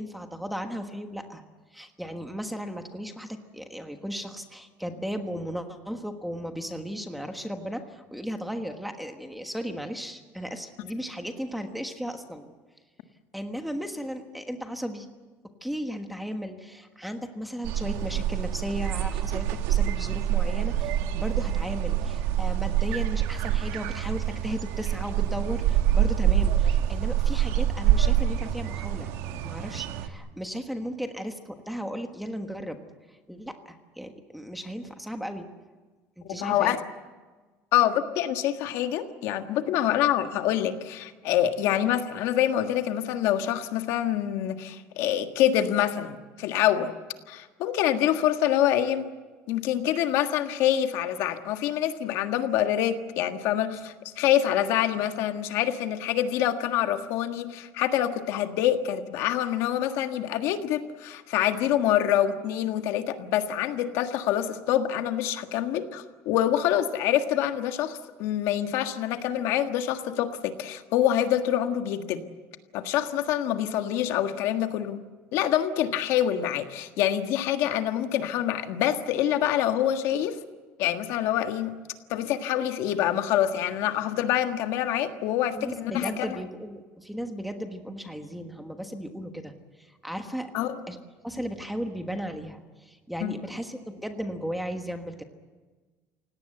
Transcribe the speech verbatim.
ينفع اتغاضى عنها وفي عيوب لا. يعني مثلا ما تكونيش واحده يعني يكون الشخص كذاب ومنافق وما بيصليش وما يعرفش ربنا ويقول لي هتغير، لا يعني سوري معلش انا اسف، دي مش حاجات ينفع نتناقش فيها اصلا. انما مثلا انت عصبي اوكي هنتعامل، عندك مثلا شويه مشاكل نفسيه حصلت لك بسبب ظروف معينه برضو هتعامل، آه ماديا مش احسن حاجه وبتحاول تجتهد وبتسعى وبتدور برضو تمام. انما في حاجات انا مش شايفه ان ينفع فيها محاوله، معرفش مش شايفه ان ممكن اريسك وقتها واقول لك يلا نجرب، لا يعني مش هينفع، صعب قوي. انت ما هو شايفه ايه؟ انا اه بصي انا شايفه حاجه، يعني بصي ما هو انا هقول لك. آه يعني مثلا انا زي ما قلت لك ان مثلا لو شخص مثلا آه كذب مثلا في الاول، ممكن اديله فرصه اللي هو ايه، يمكن كده مثلا خايف على زعلي. ما هو في ناس بيبقى عندها مبررات يعني فاهمه، خايف على زعلي مثلا، مش عارف ان الحاجه دي لو كان عرفاني حتى لو كنت هتضايق كانت تبقى اهون من هو مثلا يبقى بيكذب. فعديله مره واثنين وثلاثه، بس عند التالتة خلاص ستوب انا مش هكمل، و- وخلاص عرفت بقى ان ده شخص ما ينفعش ان انا اكمل معاه، وده شخص توكسيك هو هيفضل طول عمره بيكذب. طب شخص مثلا ما بيصليش او الكلام ده كله، لا ده ممكن احاول معاه، يعني دي حاجه انا ممكن احاول معاه، بس الا بقى لو هو شايف يعني مثلا اللي هو ايه، طب انت هتحاولي في ايه بقى، ما خلاص يعني انا هفضل بقى مكمله معاه وهو في هيفتكر ناس ان انا بجد هكمل. بيبقوا في ناس بجد بيبقوا مش عايزين، هم بس بيقولوا كده، عارفه اهو. الاشخاص اللي بتحاول بيبان عليها، يعني بتحسي انه بجد من جواه عايز يعمل كده.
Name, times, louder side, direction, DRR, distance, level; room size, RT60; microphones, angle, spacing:
voice 1, 0.0-1.4 1.7-12.5 13.3-15.1 15.6-32.8 33.1-35.5 36.2-36.8 85.5-90.5 90.9-91.0 91.2-95.2, equal, ahead, 5 dB, 1.3 m, -35 dB
sound 1, 17.6-30.1, right 11 dB, 80° right, 1.7 m, -26 dB
voice 2, 36.2-36.8 37.7-46.9 47.3-49.1 49.5-72.3 72.7-75.0 75.3-80.4 80.8-81.7 82.1-86.4 90.5-90.7 93.2-93.3, left 11 dB, 60° left, 7 dB, 1.6 m, -26 dB
28.5 x 17.5 x 7.9 m, 1.3 s
cardioid pair, 175°, 5 cm